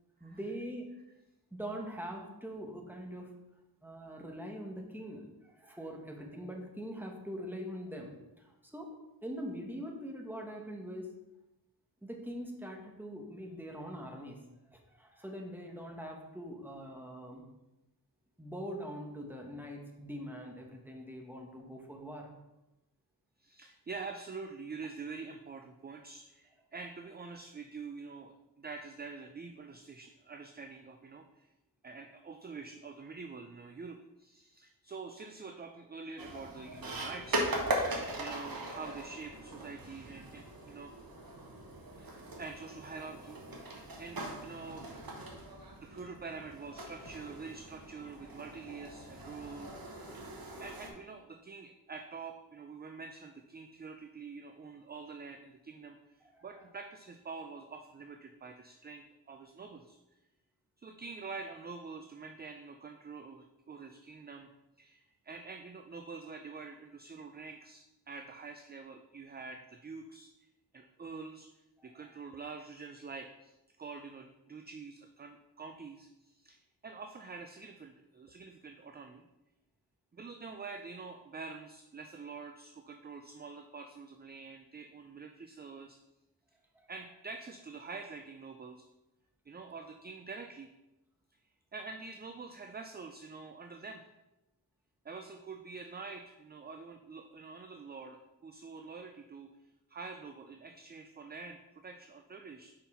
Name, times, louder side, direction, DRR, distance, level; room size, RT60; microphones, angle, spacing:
voice 1, 0.2-0.9 1.5-3.3 3.8-9.0 9.2-11.2 12.0-14.4 14.7-17.4 18.4-22.3 40.1-40.4 56.3-56.5 71.8-72.1 86.7-86.9, equal, 5° right, 1 dB, 1.1 m, -43 dB
voice 2, 23.4-31.5 31.8-37.8 38.2-40.9 42.0-45.1 45.8-49.7 50.6-60.0 60.8-64.5 64.8-70.3 70.7-71.5 71.8-79.2 80.1-86.0 86.9-88.8 89.5-90.7 91.7-94.0 95.0-99.5 99.9-102.7, right 4 dB, 25° right, 5 dB, 0.4 m, -46 dB
sound 1, 36.2-50.9, right 1 dB, 60° right, 1.2 m, -40 dB
5.4 x 4.4 x 4.3 m, 0.97 s
wide cardioid pair, 80°, 40 cm